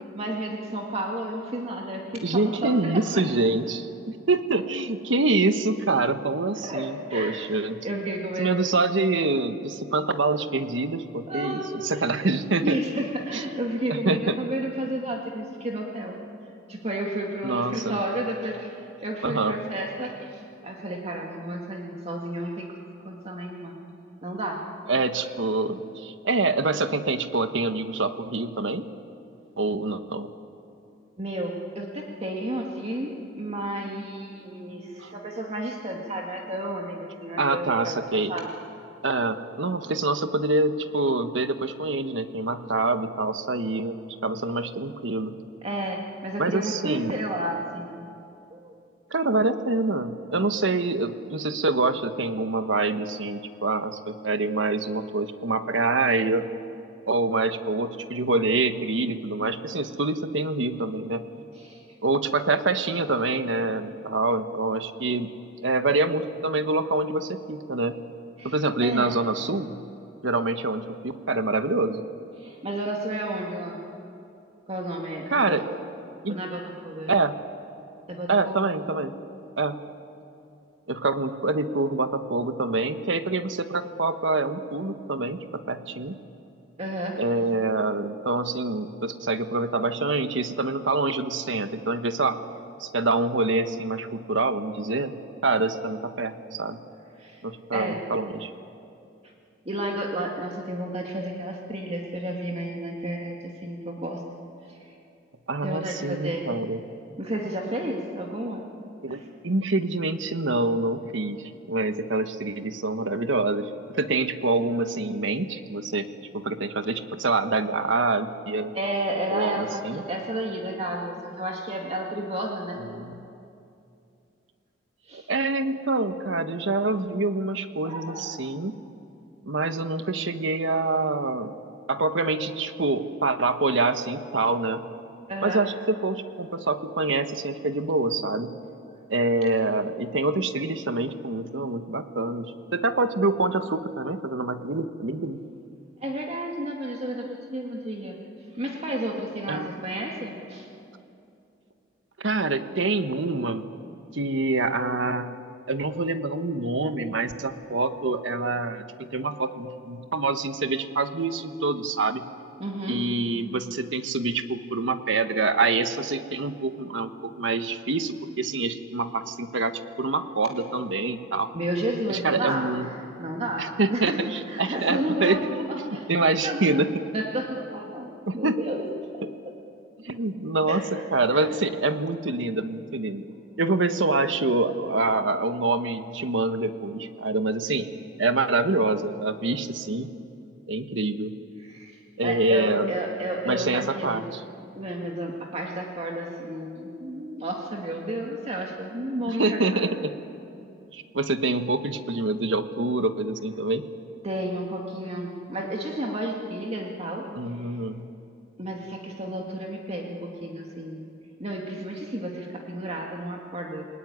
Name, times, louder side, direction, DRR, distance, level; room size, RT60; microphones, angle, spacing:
voice 1, 0.1-3.2 6.6-7.5 7.8-8.7 11.3-12.2 12.6-16.2 16.7-22.8 23.0-23.8 24.2-24.6 31.2-33.1 33.4-38.5 45.6-48.1 48.5-48.7 61.6-61.8 68.4-69.1 72.4-73.8 74.7-75.7 76.3-77.1 78.1-78.6 86.8-87.2 97.2-97.4 97.7-98.0 99.7-104.2 104.7-104.8 105.6-106.5 107.2-108.6 109.1-109.3 118.7-122.8 125.0-125.3 127.8-128.3 135.3-135.6 138.9-139.0 146.0-148.2 148.5-150.7 162.6-163.0 171.5-172.7 173.2-174.2 174.5-176.8 177.1-178.9 179.1-179.2 180.7-180.8 181.3-181.5 191.6-192.0 192.2-194.2 194.8-199.9 204.2-207.3 207.5-207.8 208.6-211.0 211.4-213.9, right 1 dB, 35° right, 0 dB, 2.2 m, -32 dB
voice 2, 2.2-7.8 8.4-12.8 13.3-13.4 13.9-14.4 17.4-18.0 19.2-19.6 24.9-28.9 29.6-30.3 35.0-35.1 37.4-38.3 39.0-45.4 46.4-47.1 49.1-56.5 57.1-61.2 62.0-65.3 65.6-68.0 68.4-69.8 70.2-72.0 75.3-75.6 76.2-76.4 77.1-77.3 78.3-79.1 79.6-79.8 80.9-86.1 87.1-92.4 92.8-95.1 95.4-96.8 97.4-98.5 105.5-106.8 109.0-116.1 116.3-118.7 119.3-120.0 122.8-123.2 125.1-128.7 129.4-131.5 131.9-134.8 135.4-138.5 139.1-145.4 149.5-149.7 152.2-153.6 154.1-155.4 155.7-158.8 159.1-162.2 162.9-169.7 170.0-171.5 172.1-172.9 173.6-175.5 176.1-176.9 178.3-178.6 180.0-183.2 183.6-187.9 188.2-190.1 190.7-191.3 192.2-192.9 193.4-194.4 199.3-200.1 200.9-203.8 207.3-208.1, right 3 dB, 85° right, 9 dB, 1.3 m, -26 dB
28.5 x 19.5 x 9.6 m, 2.6 s
head